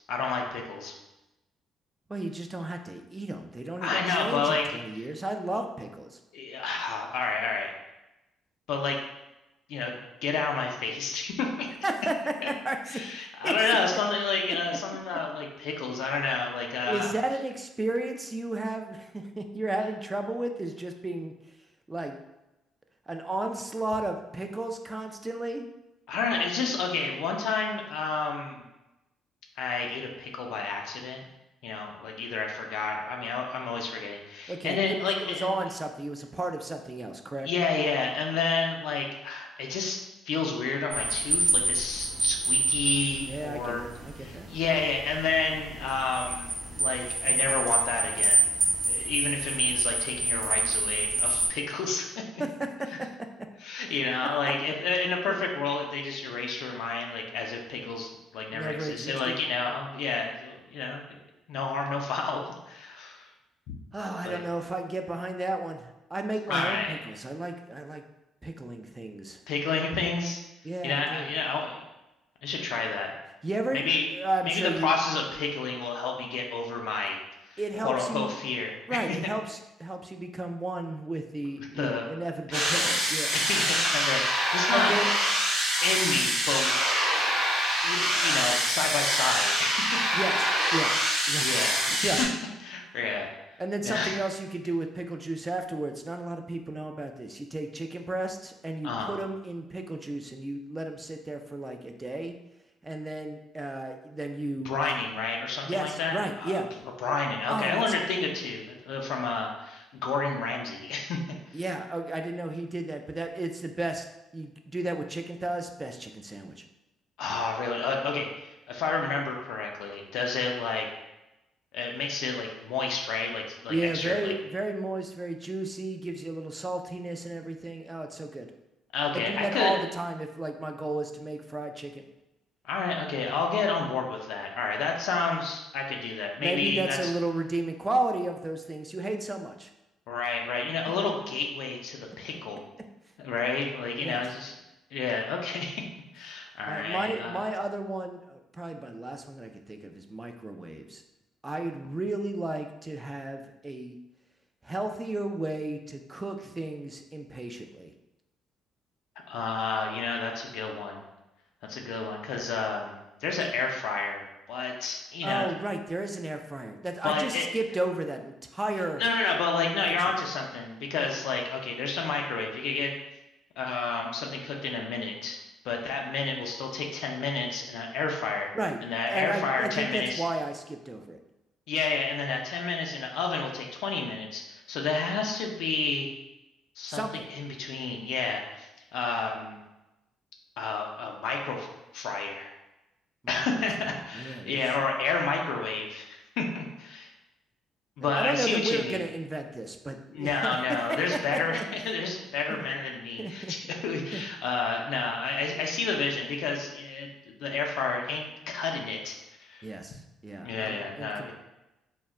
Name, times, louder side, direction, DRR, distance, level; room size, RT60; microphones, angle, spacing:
voice 1, 0.1-0.9 3.8-5.1 6.3-7.7 8.7-9.0 9.7-9.9 10.2-11.7 12.4-12.5 12.9-17.1 26.1-28.6 29.6-31.2 31.6-35.5 37.4-40.0 40.3-43.9 44.2-46.5 46.8-48.4 48.9-52.1 53.6-61.2 61.5-63.3 64.2-64.4 66.5-67.0 69.5-70.4 70.8-71.8 72.4-73.1 73.7-74.1 74.4-77.2 77.5-79.2 81.7-82.0 82.5-82.9 83.3-85.0 85.8-86.7 87.8-90.0 91.4-92.3 92.6-93.3 93.8-94.2 98.8-99.1 104.6-106.6 107.0-111.2 111.5-111.6 117.2-120.9 121.7-124.3 128.9-129.8 132.6-137.1 140.1-142.6 143.2-144.5 144.9-145.8 146.1-147.4 159.3-161.0 161.7-164.2 164.5-165.4 167.0-167.5 169.0-172.9 173.6-175.4 175.6-178.5 178.8-180.2 181.7-186.1 186.8-189.6 190.6-191.7 191.9-192.5 193.3-197.1 198.0-199.0 200.1-209.1 209.4-209.6 210.4-211.3, left 4 dB, 75° left, 2 dB, 0.4 m, -30 dB
voice 2, 2.1-6.1 11.8-13.0 13.4-13.5 13.9-14.0 16.9-21.3 21.9-22.2 23.1-25.7 34.5-34.8 35.2-37.5 43.3-44.5 52.4-53.5 55.3-55.4 58.5-59.4 59.7-59.8 63.9-68.0 68.4-69.4 70.6-71.3 73.4-73.8 74.1-74.9 77.6-78.4 78.9-83.3 84.7-85.1 90.1-91.5 91.8-92.2 93.6-102.3 102.8-104.7 105.7-106.7 107.5-107.8 111.5-114.0 114.3-116.6 123.7-128.5 129.3-132.1 136.4-139.7 144.0-144.2 146.7-151.0 151.4-153.9 154.6-157.9 165.2-169.0 169.8-170.0 178.5-178.8 179.1-181.2 186.9-187.3 193.3-193.4 193.8-193.9 194.1-194.6 198.0-200.6 200.9-201.6 202.5-202.6 203.2-203.5 204.1-204.2 209.6-211.3, right 2 dB, 25° right, 5 dB, 0.3 m, -33 dB
sound 1, 40.9-51.5, right 2 dB, 50° right, 0.8 m, -27 dB
sound 2, 82.5-92.2, equal, 80° right, 0.9 m, -25 dB
2.1 x 2.1 x 3.5 m, 0.96 s
hypercardioid pair, 50°, 0 cm